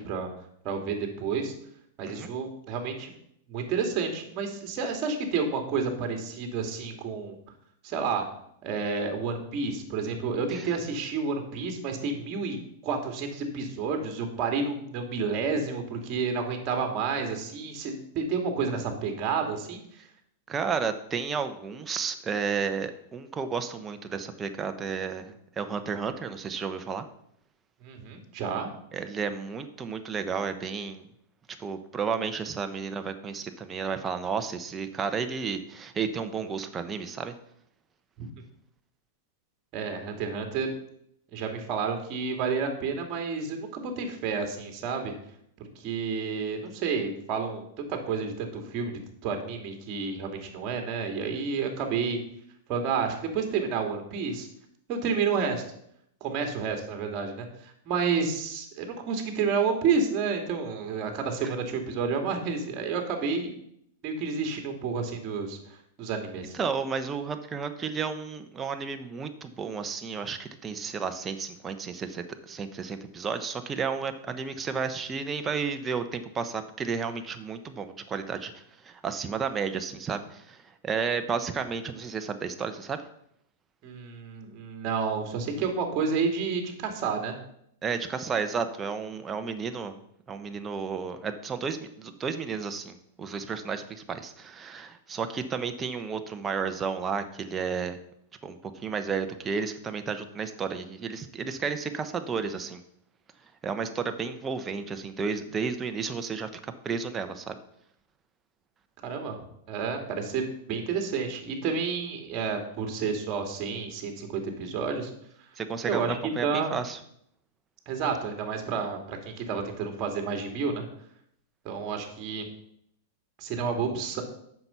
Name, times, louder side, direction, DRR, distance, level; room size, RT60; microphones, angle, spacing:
voice 1, 0.6-1.5 2.0-3.1 3.5-7.4 7.8-8.2 8.6-19.8 27.8-28.7 38.2-38.3 39.7-40.7 41.3-45.1 45.6-52.2 52.7-54.5 54.9-55.6 56.2-63.5 64.0-66.5 83.8-87.4 109.0-109.4 109.7-115.1 115.9-116.2 116.4-116.7 117.9-120.9 121.6-122.5 123.4-124.2, right 5 dB, 40° right, 4 dB, 2.2 m, -30 dB
voice 2, 20.5-27.1 28.9-31.0 31.6-37.3 61.4-61.5 66.5-83.1 85.6-85.7 87.8-90.0 90.3-98.0 98.4-102.8 103.6-107.5 115.6-117.0, right 5 dB, 20° right, 8 dB, 0.9 m, -32 dB
7.6 x 6.1 x 5.6 m, 0.71 s
hypercardioid pair, 120°, 0 cm